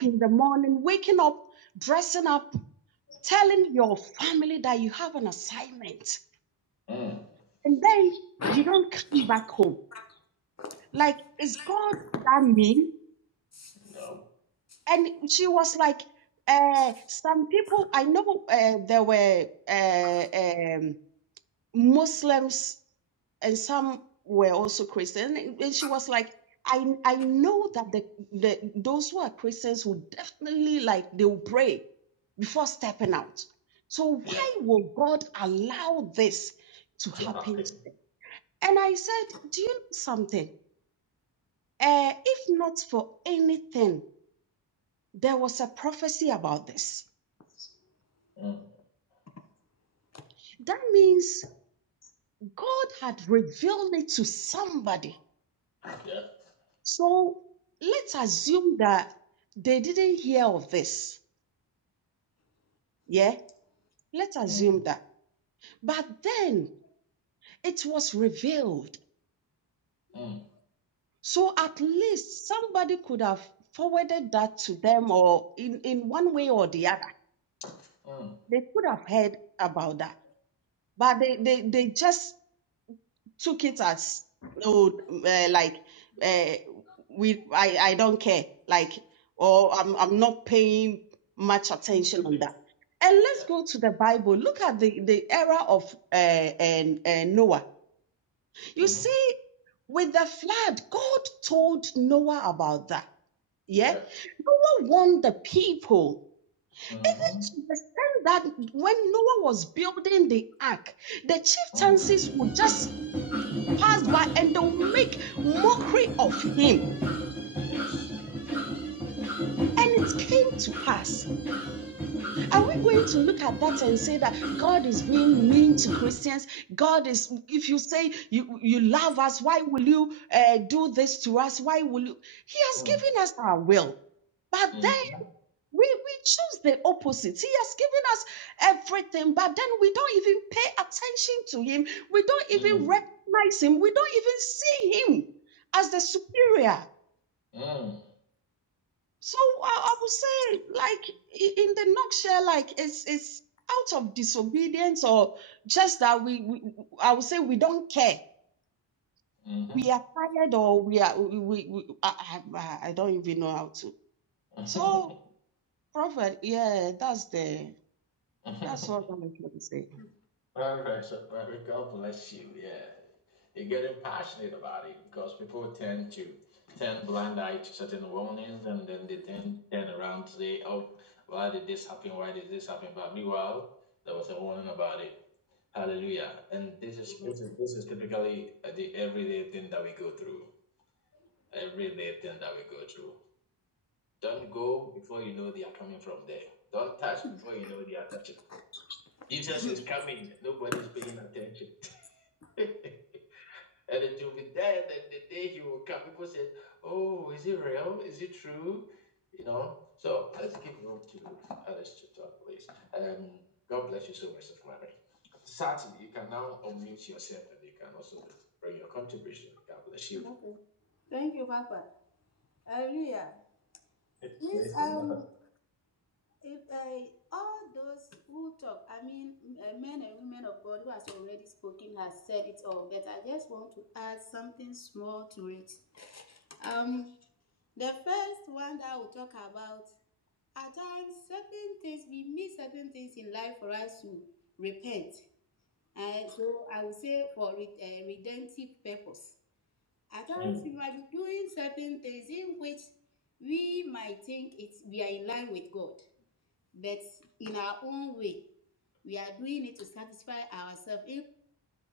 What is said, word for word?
in the morning, waking up, dressing up, telling your family that you have an assignment. Mm. And then you don't come back home. Like, is God that mean? No. And she was like, uh, some people, I know uh, there were uh, um, Muslims and some were also Christian. And she was like, I I know that the, the those who are Christians will definitely, like, they will pray before stepping out. So why will God allow this to happen to them? And I said, do you know something? Uh, if not for anything, there was a prophecy about this. Mm. That means God had revealed it to somebody. Yeah. So let's assume that they didn't hear of this. Yeah? Let's assume that. But then it was revealed. Mm. So at least somebody could have forwarded that to them, or in, in one way or the other. Mm. They could have heard about that. But they, they, they just took it as, oh, uh, like, uh, we I, I don't care. Like, or I'm I'm not paying much attention on that. And let's go to the Bible. Look at the, the era of uh, and, uh, Noah. You mm. see, with the flood, God told Noah about that. Yeah? yeah. Noah warned the people. Mm-hmm. Even to the extent that when Noah was building the ark, the chieftaincies mm-hmm. would just pass by and they would make mockery of him. And it came to pass. Are we going to look at that and say that God is being mean to Christians? God is, if you say you, you love us, why will you uh, do this to us? Why will you? He has given us our will. But then we, we choose the opposite. He has given us everything, but then we don't even pay attention to him. We don't even mm. recognize him. We don't even see him as the superior. Mm. So I, I would say, like, in the nutshell, like, it's it's out of disobedience, or just that we, we I would say we don't care. Mm-hmm. We are tired, or we are we, we, we I, I, I don't even know how to. So, Prophet, yeah, that's the that's what I'm going to say. Perfect, so perfect. God bless you. Yeah, you're getting passionate about it, because people tend to turn blind eye to certain warnings, and then they turn, turn around to say, oh, why did this happen? Why did this happen? But meanwhile, there was a warning about it. Hallelujah. And this is this is, this is typically the everyday thing that we go through. Everyday thing that we go through. Don't go before you know they are coming from there. Don't touch before you know they are touching. Jesus is coming. Nobody's paying attention. And it will be there that the day he will come. People say, oh, is it real? Is it true? You know? So let's give room to others to talk, please. Um, God bless you so much, Sister Mary. Sati, you can now unmute yourself, and you can also bring your contribution. God bless you. Okay. Thank you, Papa. Hallelujah. Please, um, if I, all those who talk, I mean, uh, men and women of God who has already spoken has said it all, but I just want to add something small to it. Um, the first one that we'll talk about, at times, certain things, we miss certain things in life for us to repent. And so I would say for re- uh, redemptive purpose. At times, mm. we might be doing certain things in which we might think it's we are in line with God, but in our own way, we are doing it to satisfy ourselves. If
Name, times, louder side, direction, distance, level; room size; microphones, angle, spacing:
voice 1, 0.0-1.3 1.8-2.4 3.2-6.2 7.6-8.2 8.5-8.8 9.1-9.7 10.9-11.1 11.4-11.9 12.3-12.9 14.9-16.0 16.5-21.0 21.7-22.7 23.4-24.0 24.3-26.2 26.6-28.0 28.3-31.8 32.4-33.5 33.9-36.5 37.0-37.6 38.2-40.5 41.8-44.0 45.2-47.0 50.7-51.4 52.4-55.1 56.9-57.3 57.8-59.1 59.6-61.2 63.1-63.4 64.1-65.0 65.8-66.7 67.6-68.9 71.2-73.5 73.7-77.1 78.5-79.3 79.6-80.1 81.0-82.3 83.4-84.2 84.6-85.8 86.2-86.8 87.1-89.0 89.4-91.0 91.4-92.5 93.0-97.6 98.6-99.3 99.9-103.0 103.7-106.2 106.8-107.3 107.7-112.9 113.8-116.8 119.8-121.2 122.3-133.9 134.5-135.1 135.7-143.0 143.3-145.2 145.7-146.8 149.2-153.4 153.7-156.7 157.0-158.2 159.7-163.9 164.7-165.1 165.9-167.7 168.7-169.8, right 10 dB, 60° right, 0.5 m, -25 dB
voice 2, 6.9-7.4 13.7-14.2 34.2-34.4 37.1-37.8 48.4-48.7 55.8-56.3 64.5-64.8 70.1-70.5 77.6-78.4 91.9-92.4 93.3-93.5 98.8-99.1 103.8-104.0 106.9-107.5 111.7-112.1 117.5-118.1 132.8-133.0 134.7-135.2 142.5-142.9 147.5-148.1 159.4-159.8 164.5-165.1 168.4-169.0 170.5-173.1 173.5-176.4 176.7-183.6 184.1-185.1 185.7-190.5 191.5-193.1 194.2-198.4 199.3-202.3 202.6-202.9 203.3-208.8 209.3-209.7 210.0-213.4 213.7-214.9 215.4-218.3 218.6-220.3 224.5-225.0 250.4-250.6, left 3 dB, 70° left, 2.0 m, -37 dB
voice 3, 8.4-8.7 9.1-9.4 9.9-10.0 10.6-11.0 11.4-12.1 13.5-14.0 14.7-14.8 16.8-16.9 20.0-20.1 25.8-25.9 47.6-47.7 50.1-50.2 55.1-55.2 70.1-70.2 76.4-76.5 84.4-84.5 86.1-86.2 86.9-87.0 170.0-170.1 179.1-179.2 187.1-187.6 197.2-197.4 197.6-197.7 198.5-199.0 199.5-199.8 201.0-201.1 202.4-202.5 220.1-220.6 221.1-221.9 222.7-223.4 224.4-225.2 226.4-237.1 237.8-239.8 240.6-244.2 244.6-245.2 246.0-249.2 250.1-252.9 253.4-255.9 256.7-257.0 257.4-258.3 259.0-261.2, left 3 dB, 35° left, 1.0 m, -38 dB
sound 1, 112.0-126.1, right 1 dB, 5° right, 2.0 m, -31 dB
12.5 x 5.1 x 3.1 m
cardioid pair, 85°, 43 cm